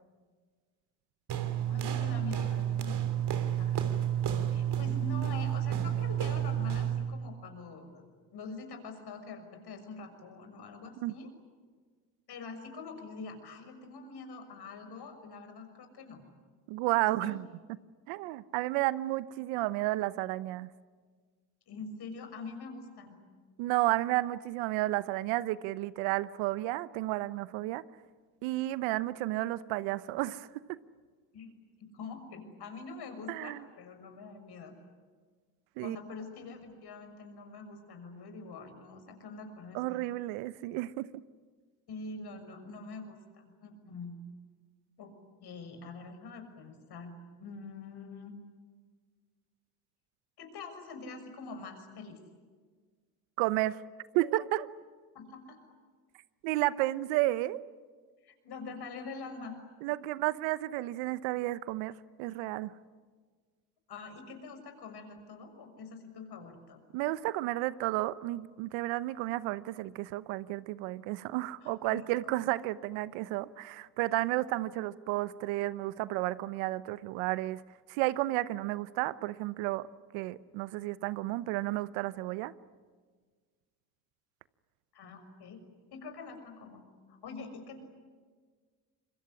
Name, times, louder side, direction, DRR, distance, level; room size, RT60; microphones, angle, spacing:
sound 1, 1.3-7.1, right 10 dB, 55° right, 3.3 m, -30 dB
voice 1, 1.7-3.8 4.5-11.3 12.3-16.2 17.0-17.4 21.7-23.2 31.3-31.5 31.8-34.7 35.8-40.0 41.9-44.2 45.0-45.1 45.4-48.3 50.4-52.2 55.1-55.6 58.2-59.6 63.9-66.8 71.6-72.0 84.9-85.6 85.9-86.8 87.1-87.8, left 4 dB, 55° left, 6 dB, 6.5 m, -45 dB
voice 2, 16.7-17.5 18.1-20.7 23.6-27.8 28.4-30.8 33.3-33.6 35.8-36.0 39.7-41.1 53.4-53.8 54.1-54.7 56.4-57.6 59.8-62.7 66.9-77.6 77.9-79.9 80.1-82.5, right 17 dB, 75° right, 17 dB, 1.0 m, -32 dB
27.0 x 22.0 x 9.8 m, 1.5 s
supercardioid pair, 75°, 47 cm